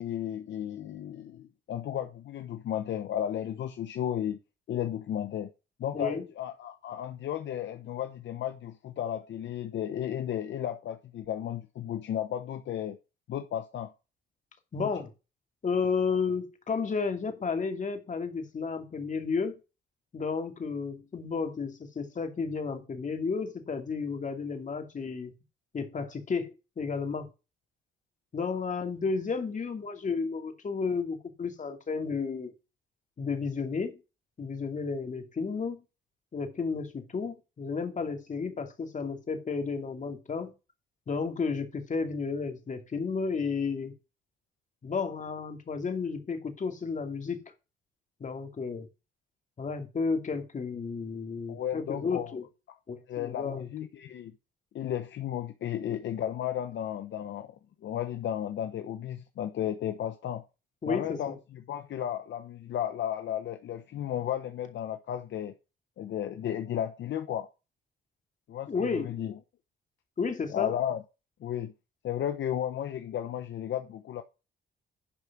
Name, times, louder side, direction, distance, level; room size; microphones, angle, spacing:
voice 1, 0.0-4.4 4.7-5.5 5.8-13.0 13.3-13.9 14.8-14.9 51.5-52.3 53.1-54.3 54.7-57.5 57.8-60.4 60.8-65.5 66.0-67.5 68.5-69.3 70.5-71.0 71.4-71.7 72.0-74.2, left 10 dB, 65° left, 1.0 m, -34 dB
voice 2, 5.9-6.2 14.7-15.1 15.6-19.6 20.1-25.3 25.7-27.3 28.3-32.5 33.2-34.0 34.4-35.8 36.3-40.5 41.1-43.9 44.8-47.4 48.2-48.9 49.6-52.4 52.9-53.7 60.8-61.3 68.7-69.1 70.2-70.7, left 5 dB, 40° left, 2.7 m, -32 dB
11.5 x 5.0 x 6.1 m
cardioid pair, 90°, 20 cm